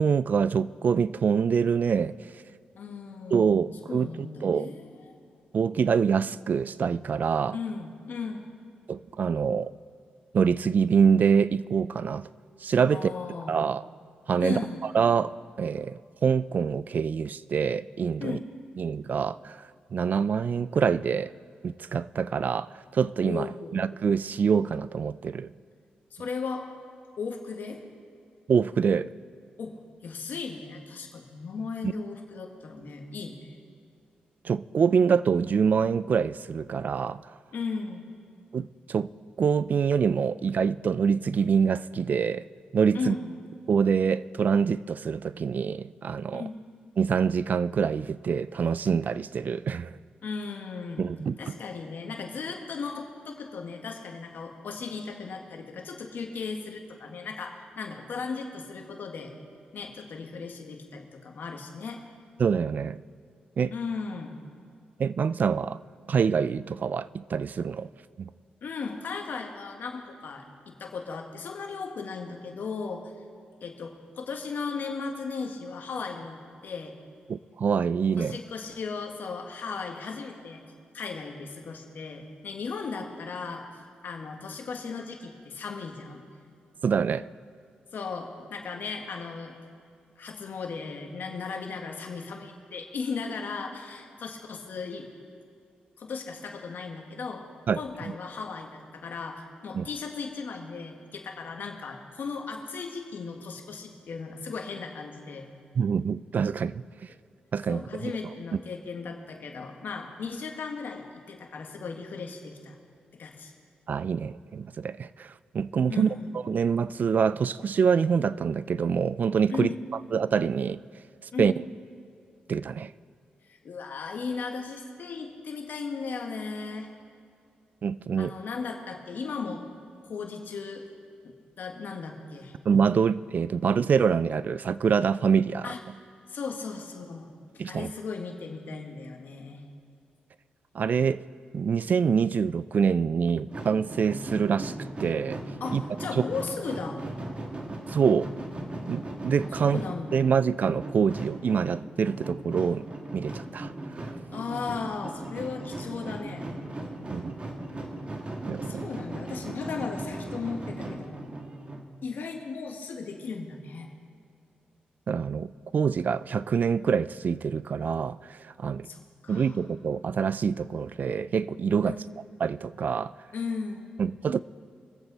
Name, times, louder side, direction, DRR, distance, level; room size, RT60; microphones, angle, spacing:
voice 1, 0.0-2.2 3.3-4.7 5.5-7.6 8.9-9.7 10.3-12.3 12.6-13.1 13.5-13.8 14.3-18.4 18.8-19.6 19.9-21.3 21.6-23.5 23.7-25.5 28.5-29.1 31.8-31.9 34.4-37.2 38.5-39.1 39.4-42.4 42.7-43.1 43.7-46.4 47.0-50.0 51.0-51.6 62.4-63.0 63.6-63.7 65.0-65.8 66.1-67.9 68.2-68.3 77.3-78.4 86.8-87.3 97.7-97.8 99.7-99.9 105.8-106.8 107.5-108.1 113.9-116.1 116.5-119.7 120.1-120.8 121.4-121.5 122.5-122.9 127.8-128.3 132.7-135.7 137.6-137.9 140.7-141.2 141.5-144.7 145.0-145.4 145.7-145.8 146.2-146.3 147.9-148.3 148.9-149.8 150.1-152.8 153.1-153.7 154.0-154.1 157.1-157.3 158.5-158.9 165.1-168.9 169.3-171.9 172.4-173.1 174.0-174.4, right 6 dB, 55° right, 18 dB, 0.3 m, -25 dB
voice 2, 2.7-5.2 7.5-8.5 12.9-13.7 14.4-14.9 18.2-18.5 23.2-23.9 26.1-26.6 27.2-27.8 29.6-29.7 30.0-33.5 37.5-38.1 42.9-43.4 46.3-46.6 50.2-51.1 51.4-59.3 59.7-62.0 63.7-64.3 68.6-73.0 73.6-76.4 76.6-77.0 78.2-80.6 80.9-83.6 84.0-86.2 87.9-89.5 90.2-95.1 96.0-97.4 97.7-105.5 107.7-112.8 113.2-113.5 115.9-116.4 119.5-119.8 121.3-121.5 123.5-126.9 128.2-129.6 130.0-130.8 131.2-132.5 135.6-135.8 136.3-137.3 137.6-139.6 145.6-147.0 149.6-150.3 154.3-156.5 158.6-161.3 162.0-163.9 168.8-169.6 171.8-172.1 173.3-173.9, left 4 dB, 70° left, 3 dB, 1.8 m, -36 dB
sound 1, 143.5-161.8, right 1 dB, 35° right, 1.6 m, -38 dB
24.0 x 8.0 x 4.2 m, 2.4 s
cardioid pair, 65°, 3 cm